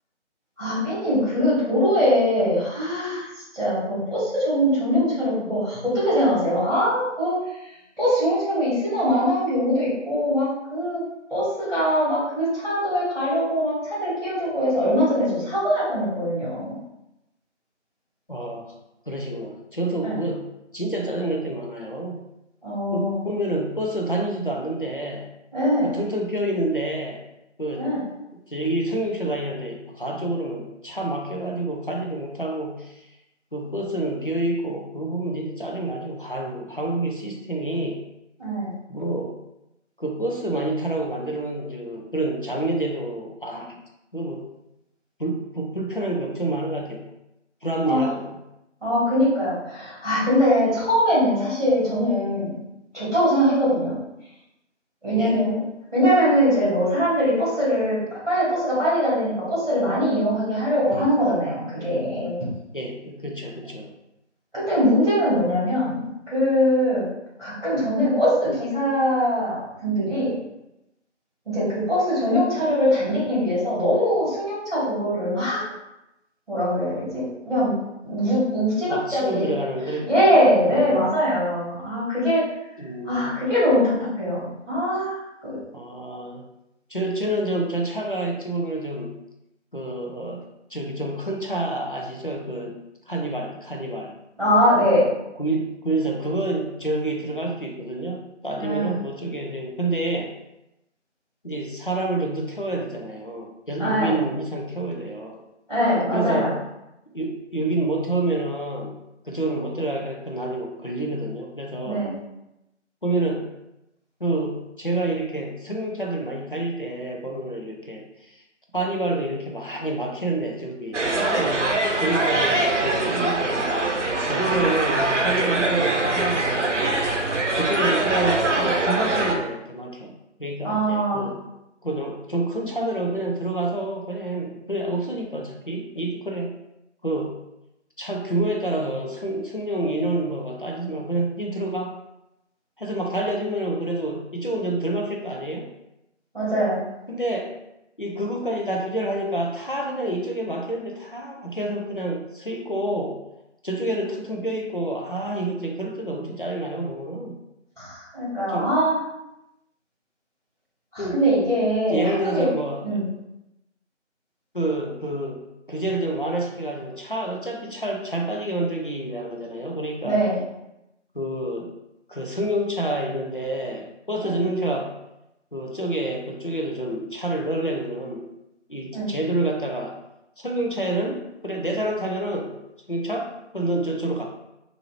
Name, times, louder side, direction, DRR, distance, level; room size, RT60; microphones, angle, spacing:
voice 1, 0.6-3.3 3.5-7.4 8.0-11.0 11.3-16.8 20.0-20.1 22.6-23.2 25.5-25.9 27.7-28.0 38.4-38.7 47.8-48.0 48.8-52.5 52.9-53.9 55.0-55.6 55.9-58.0 58.2-62.5 64.5-66.0 66.3-67.0 67.4-69.5 69.8-70.4 71.4-75.6 76.5-77.7 78.0-79.5 80.1-82.4 83.0-85.6 94.4-95.1 98.6-98.9 103.8-104.1 105.7-106.5 111.8-112.1 124.5-124.6 130.6-131.2 146.3-146.8 157.8-159.0 160.9-162.5 162.8-163.0 170.0-170.4 174.2-174.4 178.9-179.1, equal, ahead, -31 dB, 1.3 m, -22 dB
voice 2, 18.3-18.7 19.1-22.2 22.9-25.3 25.8-27.2 27.6-27.9 28.5-32.9 33.5-38.1 38.9-39.4 40.0-43.8 44.1-44.5 45.2-47.1 47.6-48.3 55.2-55.4 62.7-63.9 78.9-80.4 80.7-81.1 82.8-83.4 85.7-86.4 86.9-89.2 89.7-90.5 90.7-92.8 93.1-94.1 94.8-95.0 95.4-100.3 101.4-105.4 106.1-106.6 107.1-109.0 109.2-112.0 113.0-113.5 114.2-118.0 118.3-118.4 118.7-121.7 122.0-123.7 124.3-126.8 127.6-130.1 130.4-131.4 131.8-136.6 137.0-137.4 138.0-141.9 142.8-145.7 147.1-147.5 148.0-153.2 153.6-157.4 158.5-158.7 161.0-161.3 161.9-163.1 164.5-165.4 165.7-170.2 171.1-171.7 172.1-175.0 175.5-178.2 178.7-180.0 180.4-182.5 182.9-184.2, right 1 dB, 50° left, 0 dB, 0.4 m, -28 dB
sound 1, 120.9-129.3, right 2 dB, 80° right, 0.7 m, -23 dB
2.9 x 2.6 x 2.9 m, 0.89 s
figure-of-eight pair, 175°, 36 cm